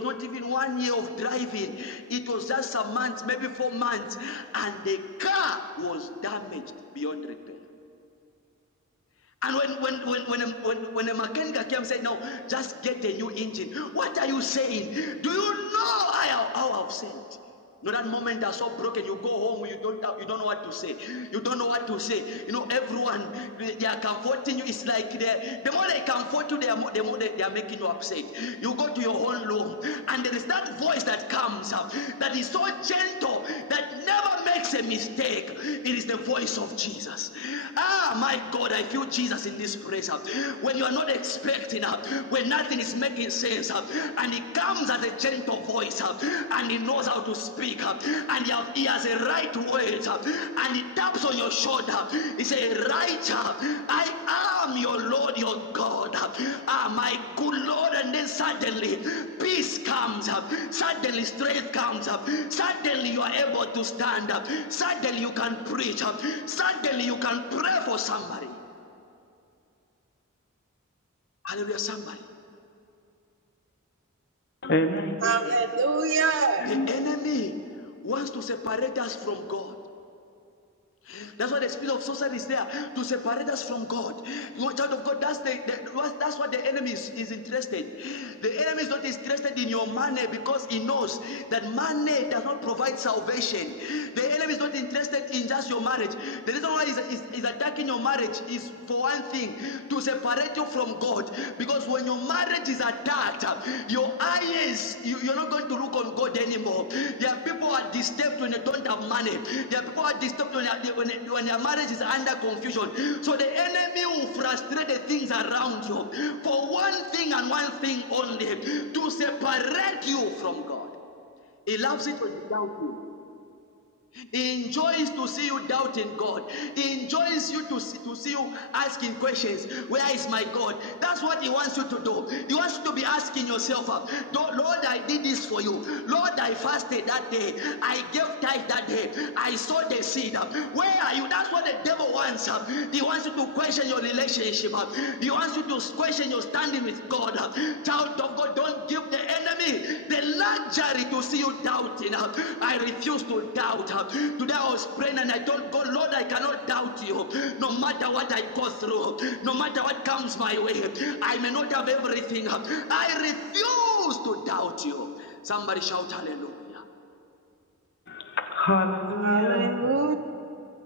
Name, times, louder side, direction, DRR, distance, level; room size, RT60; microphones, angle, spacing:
voice 1, 0.0-7.6 9.4-17.2 17.8-68.6 71.4-72.2 76.7-77.6 78.0-79.8 81.1-120.9 121.7-123.0 124.1-166.8, left 4 dB, 65° left, 10 dB, 1.0 m, -27 dB
voice 2, 74.6-75.6 76.6-76.9 168.1-169.7, left 2 dB, 50° left, 7 dB, 1.3 m, -26 dB
voice 3, 75.2-76.7 169.2-170.1, right 3 dB, 60° right, 9 dB, 1.1 m, -24 dB
26.5 x 22.5 x 4.4 m, 2.6 s
head